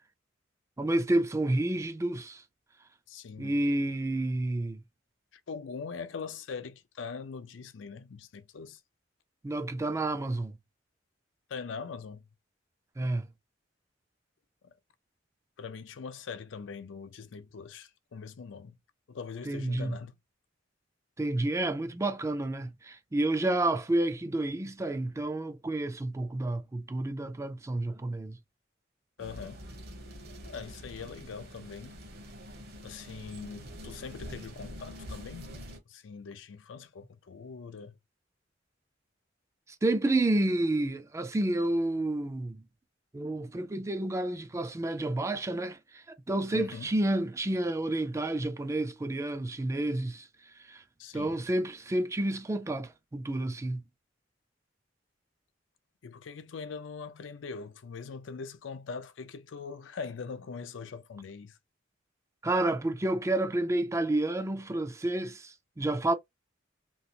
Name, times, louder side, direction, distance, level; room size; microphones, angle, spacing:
voice 1, 0.8-2.4 3.4-4.8 9.4-10.5 13.0-13.3 19.4-20.0 21.2-28.4 39.8-42.6 43.1-50.8 51.1-53.8 62.4-66.1, right 1 dB, 15° right, 0.4 m, -30 dB
voice 2, 3.1-3.5 5.3-8.8 11.5-12.2 15.6-18.7 19.1-20.2 29.2-29.6 30.4-32.0 32.8-35.5 35.9-38.0 46.5-46.9 51.0-51.4 56.0-61.6, left 5 dB, 70° left, 0.4 m, -42 dB
sound 1, 29.2-35.8, equal, 55° right, 1.0 m, -45 dB
3.0 x 2.4 x 2.7 m
head